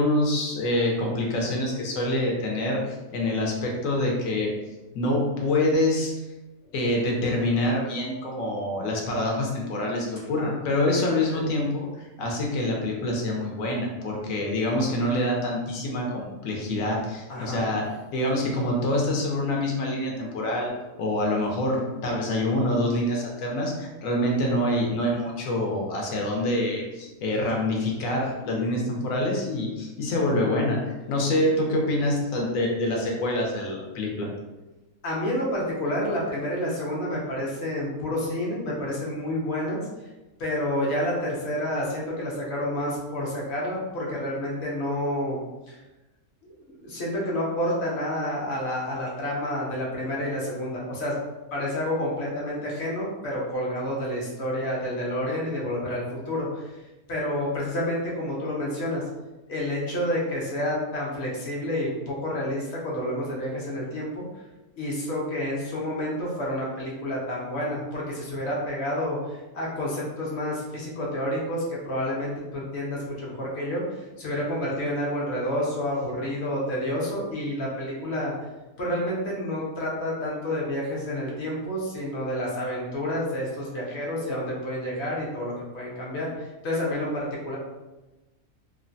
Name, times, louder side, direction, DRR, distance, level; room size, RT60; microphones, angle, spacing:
voice 1, 0.0-4.5 4.9-6.2 6.7-17.8 18.1-20.7 21.0-34.3, left 1 dB, 70° left, -1 dB, 1.0 m, -26 dB
voice 2, 17.3-17.7 35.0-39.8 40.4-45.4 45.7-45.8 46.8-51.1 51.5-56.7 57.1-59.0 59.5-64.2 64.8-73.8 74.2-78.3 78.8-86.3 86.6-87.6, left 1 dB, 55° left, -4 dB, 0.9 m, -29 dB
3.1 x 2.1 x 2.5 m, 1.1 s
omnidirectional pair, 1.5 m